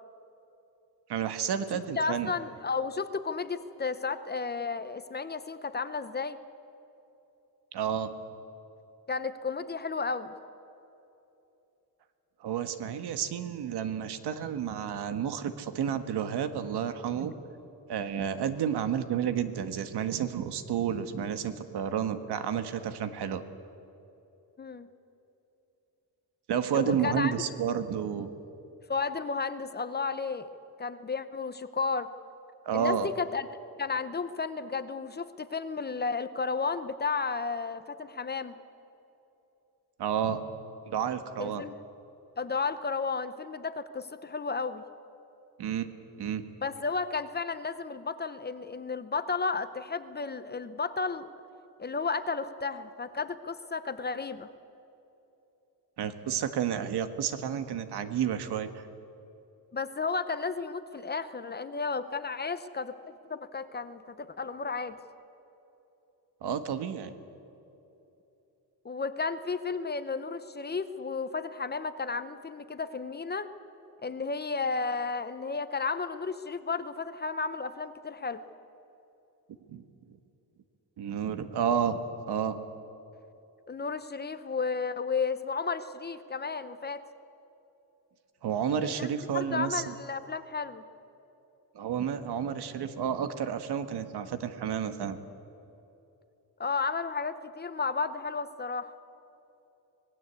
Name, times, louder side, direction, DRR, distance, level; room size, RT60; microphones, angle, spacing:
voice 1, 1.1-2.3 7.7-8.1 12.4-17.3 17.9-23.4 26.5-28.3 32.6-33.1 40.0-40.4 40.9-41.6 45.6-45.9 46.2-46.4 56.0-58.7 66.4-67.1 79.7-79.8 81.0-82.0 82.3-82.6 88.4-89.9 91.7-95.2, right 8 dB, 80° right, 10 dB, 1.6 m, -31 dB
voice 2, 1.9-6.4 9.1-10.3 24.6-24.9 26.7-27.5 28.9-30.5 30.8-32.1 32.7-33.5 33.8-38.5 41.4-41.7 42.4-44.8 46.6-51.3 51.8-54.5 59.7-65.0 68.8-73.5 74.0-78.4 83.7-87.0 88.8-89.1 89.3-90.8 96.6-99.0, left 4 dB, 25° left, 11 dB, 0.8 m, -33 dB
25.5 x 19.5 x 8.2 m, 2.9 s
wide cardioid pair, 165°, 40 cm